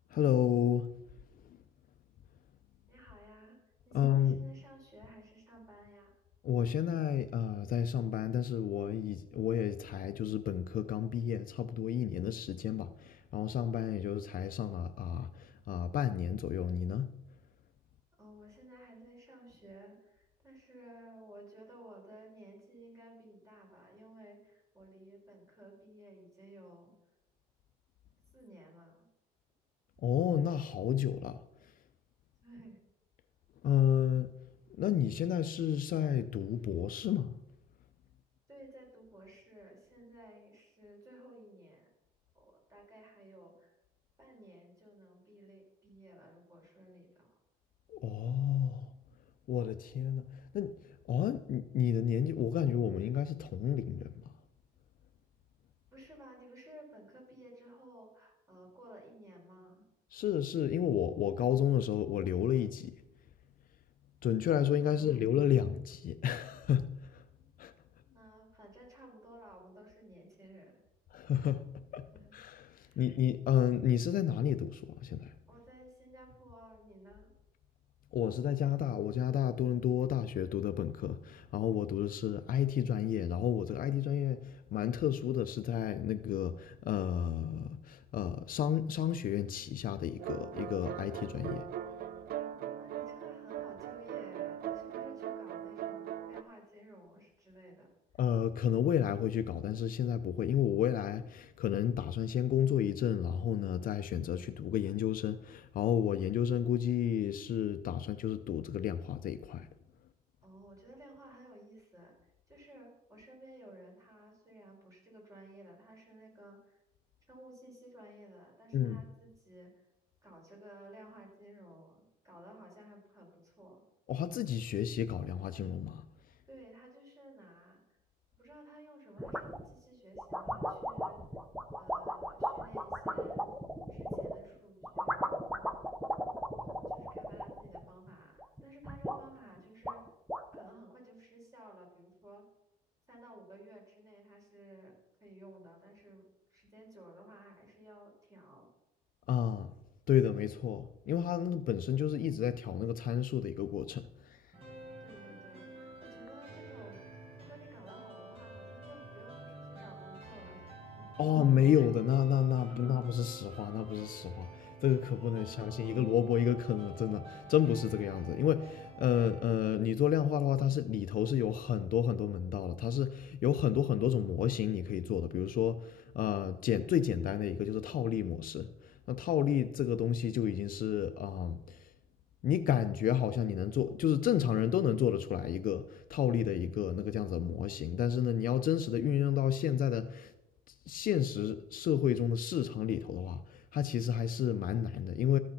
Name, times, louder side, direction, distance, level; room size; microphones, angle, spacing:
voice 1, 0.1-0.9 3.9-4.4 6.4-17.1 30.0-31.4 33.6-34.3 34.8-37.4 47.9-48.9 49.5-50.3 50.5-50.7 51.1-54.1 60.1-62.9 64.2-67.2 67.6-67.7 71.1-71.6 71.9-72.1 72.3-75.3 78.1-91.6 98.2-109.7 118.7-119.0 124.1-126.0 149.3-149.7 150.1-154.4 161.2-181.9 182.4-190.3 190.9-195.4, left 10 dB, 55° left, 0.6 m, -31 dB
voice 2, 2.9-3.6 3.8-6.2 18.2-26.9 28.3-29.1 32.4-32.8 38.5-41.9 42.3-43.8 44.2-47.4 55.9-59.9 64.9-65.6 68.1-70.8 72.1-72.4 72.8-73.1 75.5-77.3 92.3-97.9 110.4-112.1 112.5-116.8 117.3-119.7 120.2-123.8 126.5-127.8 128.4-131.2 131.8-133.5 133.9-135.8 136.6-140.0 140.5-142.4 143.1-146.2 146.5-148.7 155.0-161.8 162.5-163.0 165.4-166.0, right 1 dB, 20° right, 5.2 m, -55 dB
sound 1, 90.2-96.4, right 10 dB, 60° right, 0.6 m, -40 dB
sound 2, 129.2-129.7 130.2-134.4 134.8-138.1 138.4-139.2 139.6-139.7 139.8-140.7, equal, ahead, 0.9 m, -37 dB
sound 3, 154.5-169.5, right 2 dB, 35° right, 4.5 m, -49 dB
14.0 x 6.4 x 5.8 m
cardioid pair, 110°, 17 cm